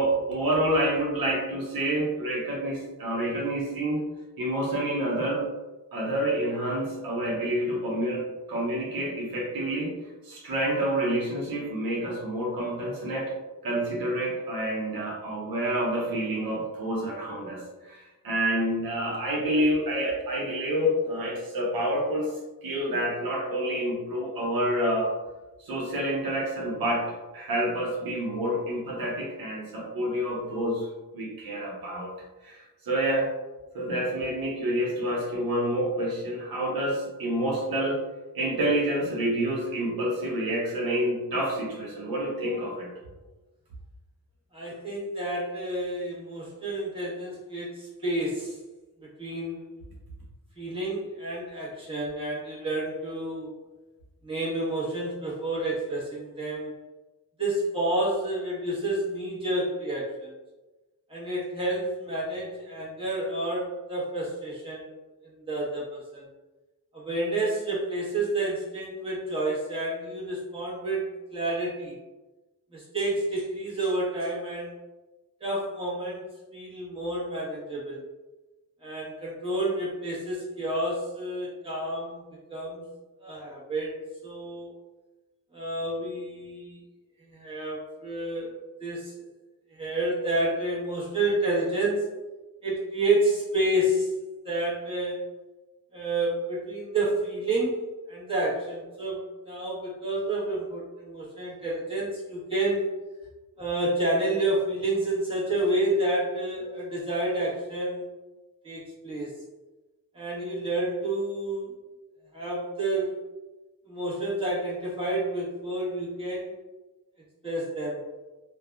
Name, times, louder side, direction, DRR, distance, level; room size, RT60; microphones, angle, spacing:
voice 1, 0.0-4.0 4.4-5.5 5.9-9.9 10.2-13.3 13.6-22.3 22.6-25.1 25.6-30.9 31.1-32.1 32.4-33.3 33.7-38.0 38.3-42.9, right 1 dB, 85° right, -3 dB, 0.7 m, -28 dB
voice 2, 44.5-48.6 49.0-49.8 50.5-53.5 54.2-56.7 57.4-60.3 61.1-64.9 65.4-66.3 66.9-71.9 72.7-74.7 75.4-76.2 76.5-78.0 78.8-82.2 82.5-82.8 83.2-84.7 85.5-86.8 87.2-88.5 88.8-89.1 89.7-92.1 92.6-94.1 94.4-95.2 95.9-102.9 103.6-108.1 108.6-109.3 110.1-111.7 112.3-113.2 113.8-116.5 117.4-118.1, right 1 dB, 15° right, -8 dB, 1.2 m, -29 dB
2.6 x 2.2 x 2.4 m, 1.1 s
cardioid pair, 75°, 35 cm